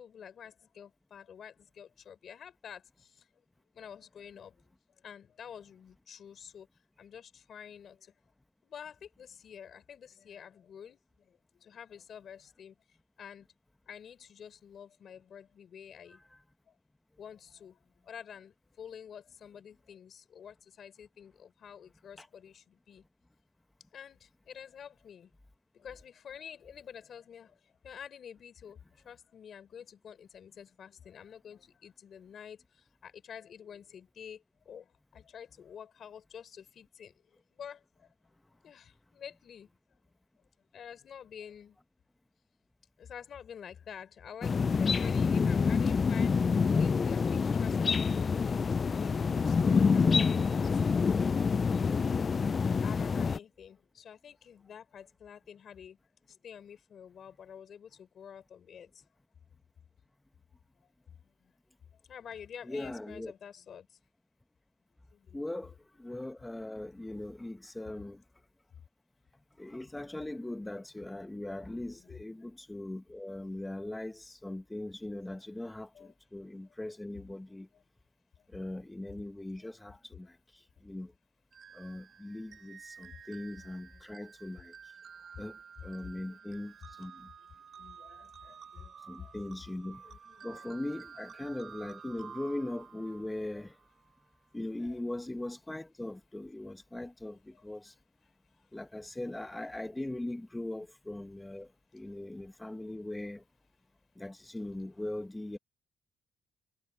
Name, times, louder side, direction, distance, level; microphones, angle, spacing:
voice 1, 0.0-3.3 3.7-4.7 5.0-6.7 7.0-8.2 8.6-13.5 13.9-16.2 16.7-16.8 17.2-23.0 23.9-25.3 25.7-38.1 38.6-39.7 40.7-41.8 43.0-50.7 52.6-56.0 56.2-59.1 60.8-61.5 61.9-64.0 65.1-65.7 67.8-67.9 70.3-70.4 71.7-72.2 75.3-76.1 77.7-77.8 78.4-78.5 79.5-79.7 80.2-80.4 82.5-82.6 83.0-83.2 83.5-84.1 85.3-85.4 86.1-86.5 86.8-86.9 87.8-89.4 89.9-90.8 91.4-91.5 94.8-95.0 96.6-97.1 97.5-97.7 104.6-104.8, left 8 dB, 60° left, 5.4 m, -49 dB
sound 1, 44.4-53.4, left 5 dB, 40° left, 0.4 m, -27 dB
voice 2, 62.6-63.3 65.3-65.7 66.0-68.2 69.6-77.7 78.5-80.3 80.8-81.1 81.8-84.7 85.4-85.6 85.8-86.7 87.0-87.3 89.1-90.0 90.4-93.7 94.5-97.9 98.7-101.7 101.9-103.4 104.2-105.6, left 1 dB, 10° left, 1.3 m, -40 dB
sound 2, 81.5-93.9, right 7 dB, 55° right, 2.9 m, -51 dB
cardioid pair, 90°, 0 cm